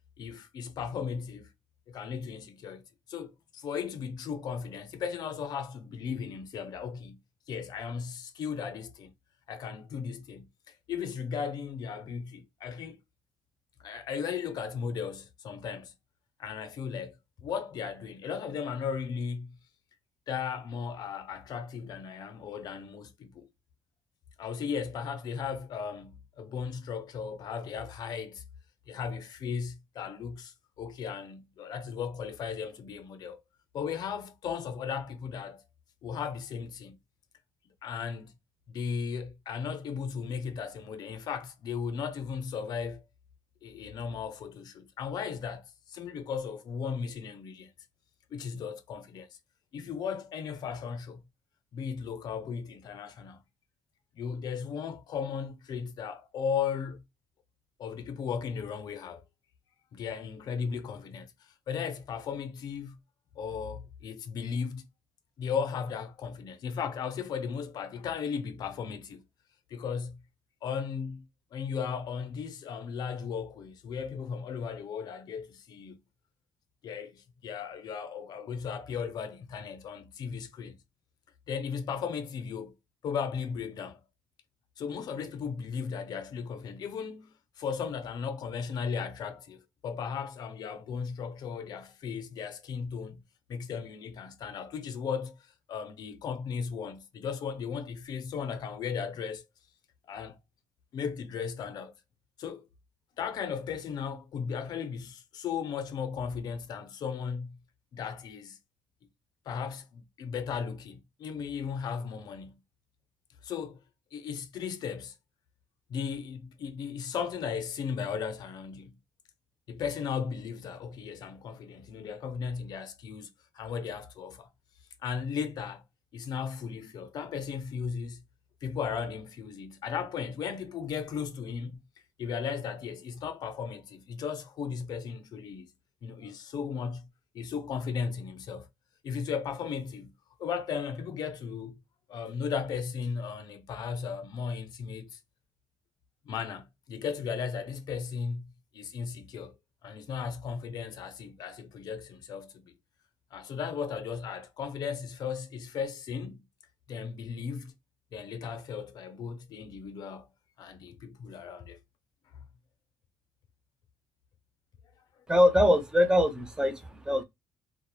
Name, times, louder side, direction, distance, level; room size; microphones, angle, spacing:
voice 1, 0.2-1.5 1.9-2.8 3.1-7.2 7.5-9.1 9.5-13.0 13.8-15.9 16.4-19.6 20.3-23.5 24.4-28.4 28.9-33.4 33.7-35.6 36.0-37.0 37.8-38.3 38.7-43.0 43.6-47.7 48.3-49.3 49.7-51.2 51.7-53.4 54.2-57.0 57.8-59.2 59.9-61.3 61.7-63.0 63.4-64.9 65.4-69.2 69.7-70.2 70.6-76.0 76.8-80.8 81.5-82.7 83.0-84.0 84.8-93.2 93.5-99.4 100.1-100.4 100.9-101.9 102.4-102.7 103.2-107.6 107.9-108.6 109.5-112.6 113.4-113.8 114.1-115.1 115.9-118.9 119.7-124.5 125.0-125.8 126.1-128.2 128.6-131.8 132.2-135.7 136.0-137.1 137.3-138.7 139.0-140.1 140.4-141.8 142.1-145.2 146.3-149.5 149.8-152.7 153.3-156.4 156.9-157.7 158.1-160.3 160.6-161.8, left 6 dB, 60° left, 0.4 m, -36 dB
voice 2, 165.3-167.2, left 1 dB, 10° right, 0.6 m, -23 dB
2.9 x 2.0 x 2.2 m
cardioid pair, 105°, 8 cm